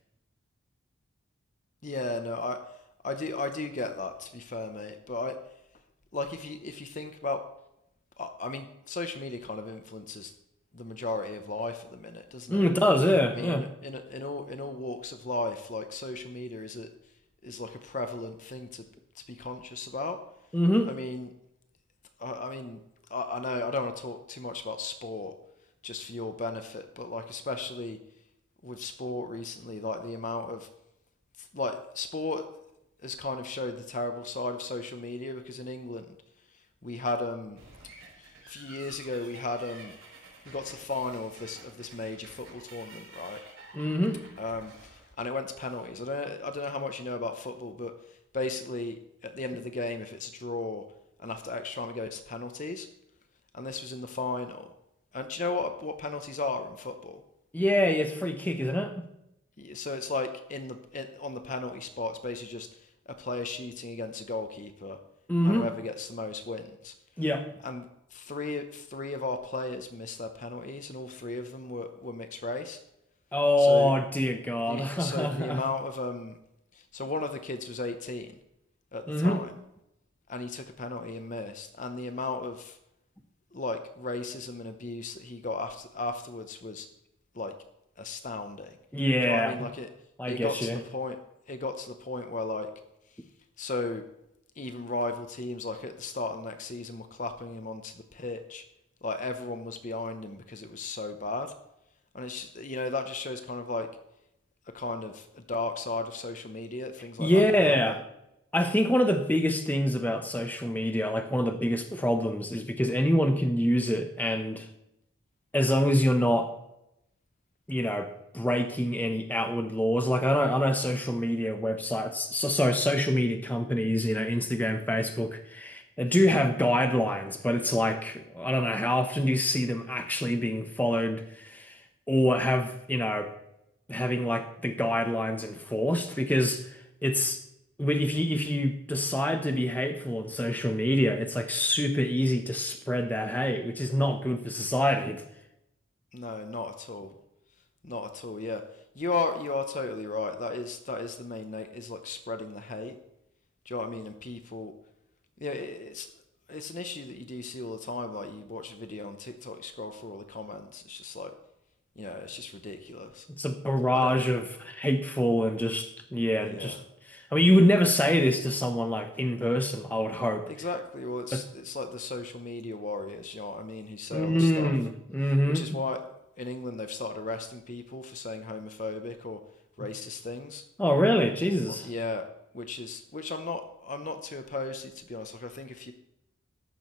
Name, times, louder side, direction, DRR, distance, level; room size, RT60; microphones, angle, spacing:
voice 1, 1.8-2.6 3.0-5.4 6.1-7.4 8.2-10.3 10.7-12.6 13.3-16.9 17.4-18.9 19.1-20.2 20.8-21.3 22.2-22.8 23.1-25.3 25.8-28.0 28.6-30.7 31.4-32.4 33.0-36.2 36.8-37.6 38.2-40.0 40.4-43.4 44.4-50.8 51.2-52.9 53.5-54.7 55.1-57.2 59.6-62.9 63.2-65.0 65.4-66.9 67.6-67.8 68.1-72.8 73.6-73.9 74.6-76.4 76.7-78.4 78.9-79.5 80.3-82.8 83.5-86.9 87.3-87.5 88.0-88.8 89.2-89.9 90.2-91.2 91.5-92.7 93.6-94.0 94.6-98.6 99.0-101.5 102.1-103.9 104.7-108.0 146.1-147.1 147.8-148.6 148.9-153.0 153.7-154.7 155.4-156.1 156.5-161.3 162.0-163.3 163.9-164.2 166.4-166.8 170.5-174.7 175.2-176.0 176.4-179.4 179.8-180.6 181.7-182.3 182.5-185.9, left 3 dB, 40° left, 8 dB, 0.8 m, -35 dB
voice 2, 12.5-13.7 20.5-20.9 43.7-44.2 57.5-59.1 65.3-65.7 67.2-67.5 73.3-75.6 79.1-79.4 88.9-89.5 90.2-90.8 107.2-108.0 108.5-114.7 115.5-116.5 117.7-131.8 132.1-133.3 133.9-137.4 137.8-145.2 163.3-166.8 167.1-170.5 171.3-171.4 174.1-175.7 180.8-181.9, left 1 dB, 10° left, 6 dB, 0.9 m, -26 dB
Old Door Drum Loop, 37.6-45.9, right 3 dB, 85° right, 4.4 m, -51 dB
14.0 x 11.0 x 3.1 m, 0.83 s
head